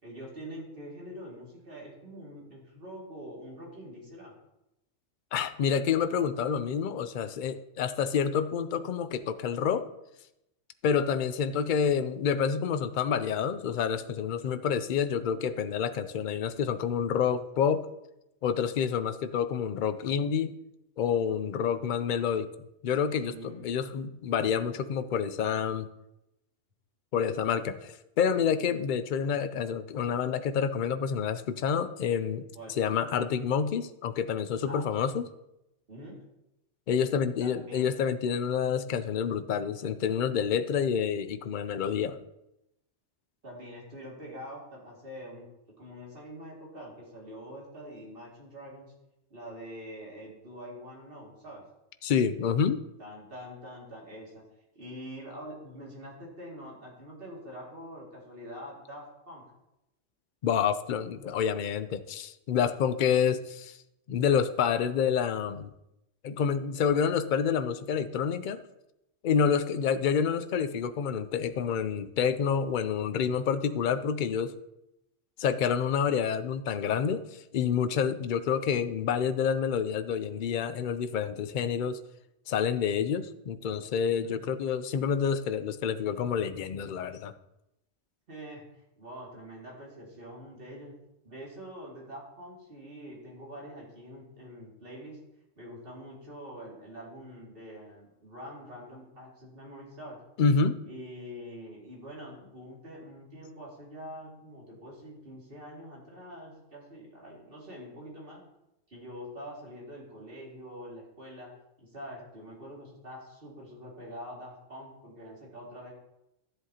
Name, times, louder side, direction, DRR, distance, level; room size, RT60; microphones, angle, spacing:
voice 1, 0.0-4.4 23.3-23.9 32.5-32.8 34.7-35.1 35.9-36.2 37.4-37.9 43.4-45.5 45.8-48.9 49.3-51.6 53.0-54.4 54.7-59.4 84.1-84.3 88.3-88.6 89.0-90.9 91.2-95.2 95.6-100.2 100.8-108.4 108.9-111.5 111.8-115.9, equal, 50° right, -3 dB, 2.5 m, -45 dB
voice 2, 5.3-9.9 10.8-17.9 18.4-20.5 21.0-22.5 22.8-25.9 27.1-35.2 36.9-42.2 52.0-52.8 60.4-63.8 64.1-65.7 66.2-68.6 69.2-74.5 75.4-82.0 82.5-87.3 100.4-100.8, left 7 dB, 55° left, 12 dB, 0.6 m, -28 dB
12.5 x 7.8 x 2.8 m, 0.87 s
omnidirectional pair, 1.2 m